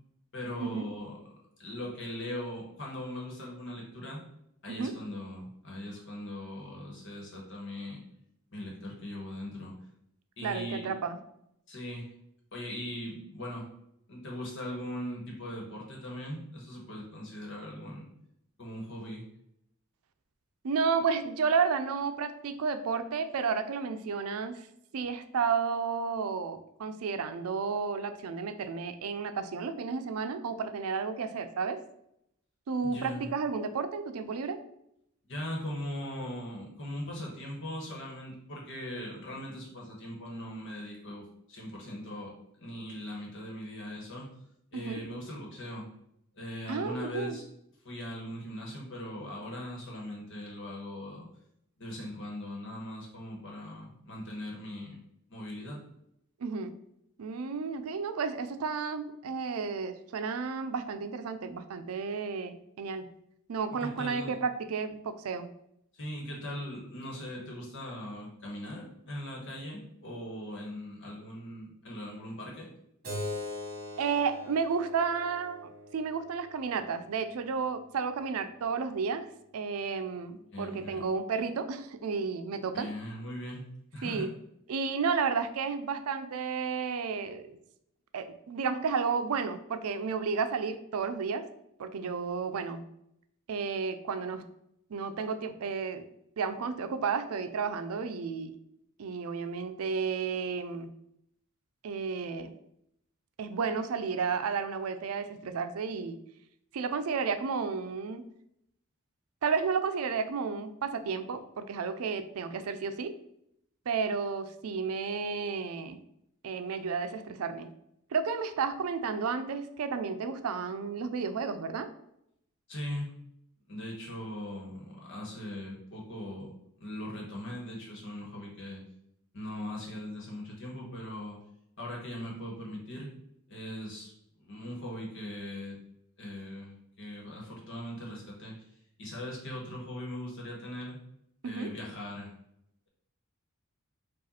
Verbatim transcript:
pero lo que leo cuando me gusta alguna lectura, ahí es Ujú. cuando ahí es cuando se desata mi mi lector que llevo dentro. Claro, y te Y atrapan. sí. Oye, y bueno, ¿te gusta algún tipo de deporte también? ¿Eso se puede considerar algún como un hobby? No, pues yo la verdad no practico deporte, pero ahora que lo mencionas, sí he estado considerando la opción de meterme en natación los fines de semana, como para tener algo que hacer, ¿sabes? ¿Tú Ya. practicas algún deporte en tu tiempo libre? Ya como como un pasatiempo solamente porque realmente es un pasatiempo, no me dedico cien por ciento ni la mitad de mi día a eso, eh, Ujú. me gusta el boxeo. Eh, Ah, alguna ok. vez fui a algún gimnasio, pero ahora solamente lo hago de vez en cuando, nada más como para mantener mi movilidad. Ujú. Mm, ok, no, pues eso está, eh, suena bastante interesante, bastante genial. No ¿Y qué conozco a nadie que tal? practique boxeo. Sí, ¿y qué tal? No sé, ¿te gusta caminar en la calle o en algún en algún parque? Eh, me gusta, sí me gustan las caminatas. De hecho, yo salgo a caminar todos los días em, Bien, porque bien, tengo un perrito y me toca. bien, muy bien. Sí. Y no, la verdad es que es bastante, eh, digamos que es algo bueno porque me obliga a salir todos los días porque yo, bueno, eh, cuando no, no tengo tiempo, digamos, cuando estoy ocupada, estoy trabajando y, y obviamente eh, es bueno salir a, a dar una vuelta y a desestresarse y sí lo consideraría como un, tal vez no lo consideraría como un pasatiempo porque es algo que tengo que hacer sí o sí, pero sí me, eh, me ayuda a desestresarme. Creo que me estabas comentando antes que también te gustaban los videojuegos, ¿verdad? Sí, de hecho, hace poco lo retomé, de hecho es un hobby que no hacía desde hace mucho tiempo, pero ahora que ya me puedo permitir, es un hobby que, eh, que afortunadamente rescaté. ¿Y sabes qué otro hobby me gustaría tener? Eh, Ujú. Viajar.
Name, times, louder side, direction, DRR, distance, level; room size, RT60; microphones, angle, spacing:
voice 1, 0.3-1.2 1.6-4.2 4.6-8.0 8.5-9.7 10.4-10.9 11.7-12.1 12.5-13.7 14.1-18.1 18.6-19.2 32.8-33.3 35.3-44.3 44.7-45.9 46.3-47.4 47.8-51.3 51.8-55.0 55.3-55.8 63.8-64.4 65.9-72.7 80.5-81.1 82.7-83.7 83.9-84.3 122.7-123.2 123.7-126.5 126.8-128.8 129.3-131.4 131.8-133.1 133.5-134.1 134.4-135.8 136.2-138.5 139.0-141.0 141.4-142.3, left 1 dB, 60° left, -2 dB, 1.2 m, -40 dB
voice 2, 10.4-11.2 20.6-24.6 24.9-31.8 32.7-34.6 44.7-45.0 46.7-47.4 56.4-56.7 57.2-63.1 63.5-65.5 74.0-79.2 79.5-82.9 84.0-84.3 84.7-87.6 88.1-91.4 91.8-92.8 93.5-94.4 94.9-96.0 96.4-98.5 99.0-100.9 101.8-102.5 103.4-106.2 106.7-108.2 109.4-113.1 113.9-116.0 116.4-117.7 118.1-121.9 141.4-141.7, right 5 dB, 90° right, 9 dB, 0.4 m, -32 dB
Keyboard (musical), 73.0-78.2, left 1 dB, 45° right, 1.2 m, -42 dB
4.8 x 2.4 x 4.2 m, 0.77 s
head